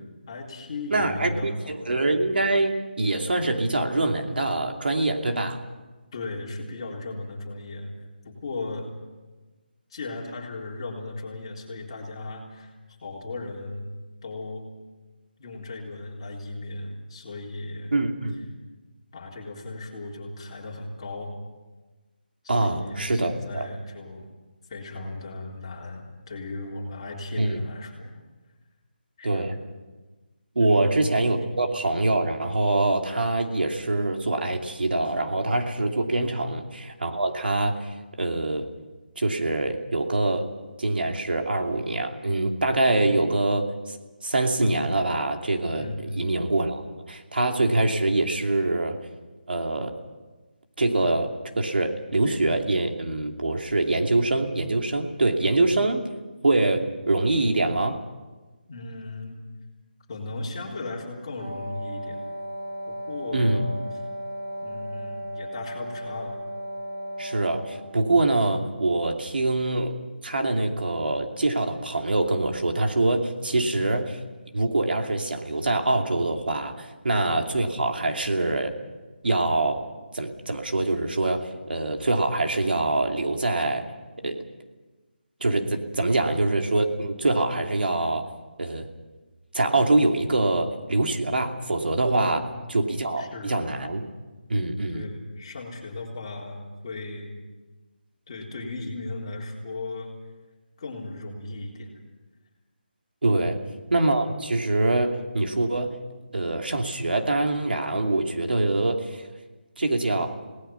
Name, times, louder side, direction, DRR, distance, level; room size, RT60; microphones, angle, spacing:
voice 1, 0.3-1.8 6.1-7.9 8.2-8.9 9.9-12.8 13.0-13.9 14.2-14.6 15.4-17.9 19.1-21.4 22.6-24.3 24.7-28.2 29.2-29.5 30.6-30.9 31.4-31.5 36.1-36.3 45.8-46.0 58.7-59.4 60.1-62.2 62.9-63.7 64.6-66.4 86.1-86.3 92.3-92.7 93.2-93.6 94.9-97.3 98.3-100.1 100.8-101.9, left 2 dB, 30° left, -1 dB, 3.6 m, -36 dB
voice 2, 0.9-5.6 17.9-18.5 22.5-23.7 27.4-27.6 29.2-29.6 30.5-38.7 39.2-40.5 40.8-49.0 49.5-50.0 50.8-51.3 51.6-56.1 56.4-58.0 63.3-63.6 67.2-70.0 70.2-74.2 74.5-78.7 79.2-79.8 80.1-83.9 84.2-84.5 85.4-88.3 88.6-88.9 89.5-94.0 94.5-95.1 103.2-103.6 103.9-105.9 106.3-109.3 109.8-110.4, right 2 dB, 75° right, 4 dB, 2.7 m, -24 dB
Wind instrument woodwind instrument, 61.4-68.1, equal, 20° right, 3.1 m, -35 dB
29.5 x 18.5 x 5.9 m, 1.2 s
figure-of-eight pair, 175°, 5 cm